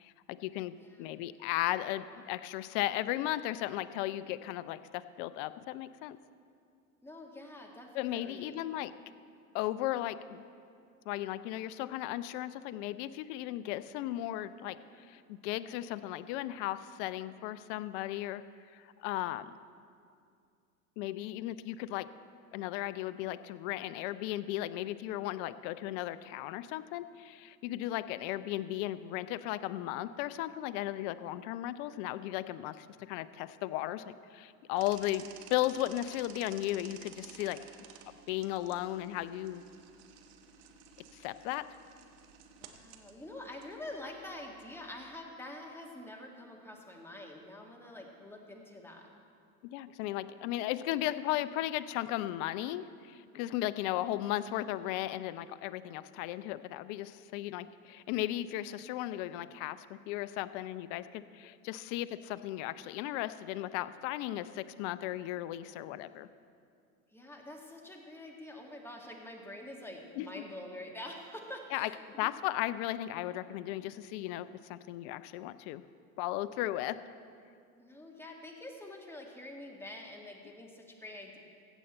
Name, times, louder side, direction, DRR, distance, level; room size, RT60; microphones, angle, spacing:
voice 1, 0.0-6.2 7.9-8.9 9.5-10.4 11.1-18.4 18.7-19.5 21.0-22.1 22.5-37.6 38.3-39.7 41.1-41.7 49.6-66.3 70.2-70.4 71.7-71.9 72.2-75.8 76.2-77.1, left 14 dB, 55° left, 15 dB, 0.6 m, -36 dB
voice 2, 0.8-1.3 7.0-8.6 42.6-49.0 67.1-72.3 77.8-81.4, left 1 dB, 5° left, 0 dB, 1.8 m, -46 dB
sound 1, 34.8-45.2, right 8 dB, 65° right, 1.1 m, -54 dB
15.5 x 8.1 x 4.4 m, 2.4 s
hypercardioid pair, 85°, 43 cm